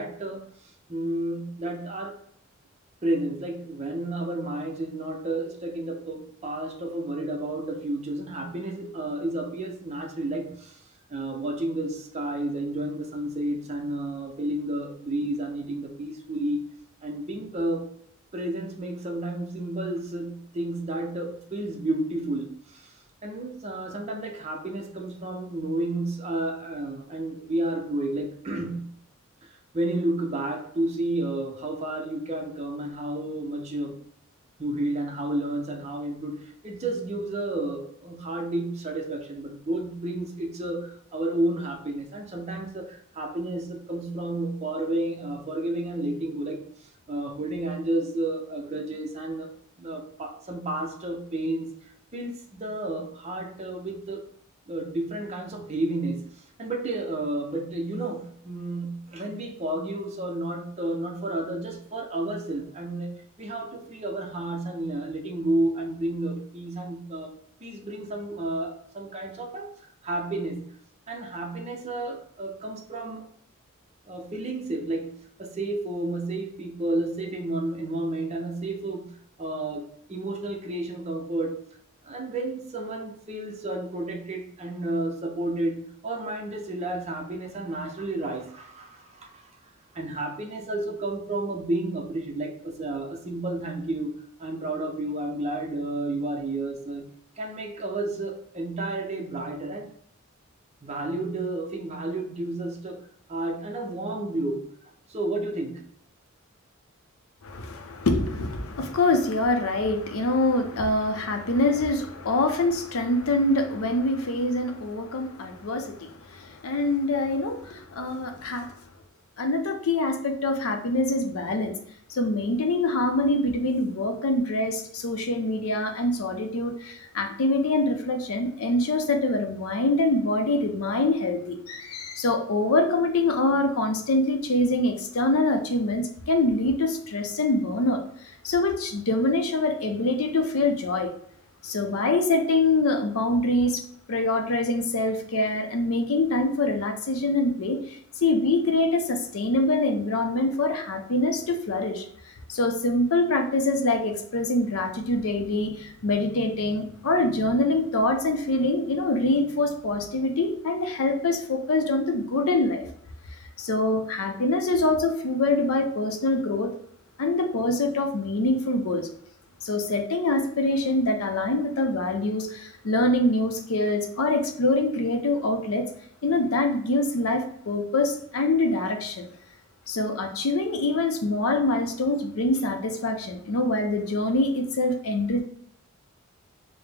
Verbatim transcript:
that uh, mm, that are presence, like when our minds is not uh, stuck in the p- past or worried about the futures, and happiness uh, is appears naturally, like uh, watching the skies, enjoying the sunsets, and uh, feeling the breeze and eating the peacefully, and being uh, presence makes sometimes simple uh, things that uh, feels beautiful. And uh, sometimes like happiness comes from knowing uh, uh, and we are growing, like when you look back to see uh, how far you can come and how much uh, you healed and how learns and how improved, it just gives a hard deep satisfaction, but growth brings its uh, our own happiness. And sometimes uh, happiness comes from forgiving uh, forgiving and letting go, like uh, holding angels uh, uh, grudges and uh, pa- some past uh, pains fills the heart uh, with uh, uh, different kinds of heaviness. And but uh, but uh, you know, mm, when we forgive, so not uh, not for others, just for ourselves, and we have to free our hearts and uh, letting go and bring uh, peace, and uh, peace brings some uh, some kinds of uh, happiness. And happiness uh, uh, comes from uh, feeling safe, like a safe home, a safe people, a safe environ- environment, and a safe uh, emotional creation comfort. And when someone feels uh, protected and uh, supported, our mind just relax, happiness and naturally rise. And happiness also come from uh, being appreciated, like a, s- uh, a simple thank you, I'm proud of you, I'm glad uh, you are here, so can make our uh, entire day brighter. And valued uh, think valued gives us the art and a warm glow. So what do you think? Of course, you're right. You know, uh, happiness is often strengthened when we face and overcome adversity. And, uh, you know, uh, ha- another key aspect of happiness is balance. So, maintaining harmony between work and rest, social media and solitude, activity and reflection ensures that our mind and body remain healthy. So, overcommitting or constantly chasing external achievements can lead to stress and burnout, so which diminish our ability to feel joy. So, by setting uh, boundaries, prioritizing self care, and making time for relaxation and play, see, we create a sustainable environment for happiness to flourish. So, simple practices like expressing gratitude daily, meditating, or journaling thoughts and feeling, you know, reinforce positivity and help us focused on the good in life. So, happiness is also fueled by personal growth and the pursuit of meaningful goals. So, setting aspirations that align with our values, learning new skills, or exploring creative outlets, you know, that gives life purpose and direction. So, achieving even small milestones brings satisfaction, you know, while the journey itself enriches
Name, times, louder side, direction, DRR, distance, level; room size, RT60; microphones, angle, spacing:
voice 1, 0.0-2.2 3.0-10.8 11.1-16.7 17.0-17.9 18.3-28.8 29.4-34.0 34.6-49.5 49.8-51.7 52.1-54.3 54.7-56.2 56.6-67.3 67.6-70.6 71.1-73.3 74.1-75.1 75.4-79.1 79.4-81.6 82.0-89.6 89.9-94.1 94.4-97.1 97.4-99.9 100.8-104.6 105.1-105.8, right 2 dB, 30° right, 1 dB, 0.6 m, -31 dB
voice 2, 107.4-118.7 119.4-121.7 122.1-141.1 141.6-143.8 144.1-152.1 152.5-162.8 163.6-166.7 167.2-169.1 169.6-175.9 176.2-179.3 179.9-185.5, left 2 dB, 85° left, 6 dB, 0.6 m, -25 dB
4.8 x 2.1 x 3.3 m, 0.65 s
head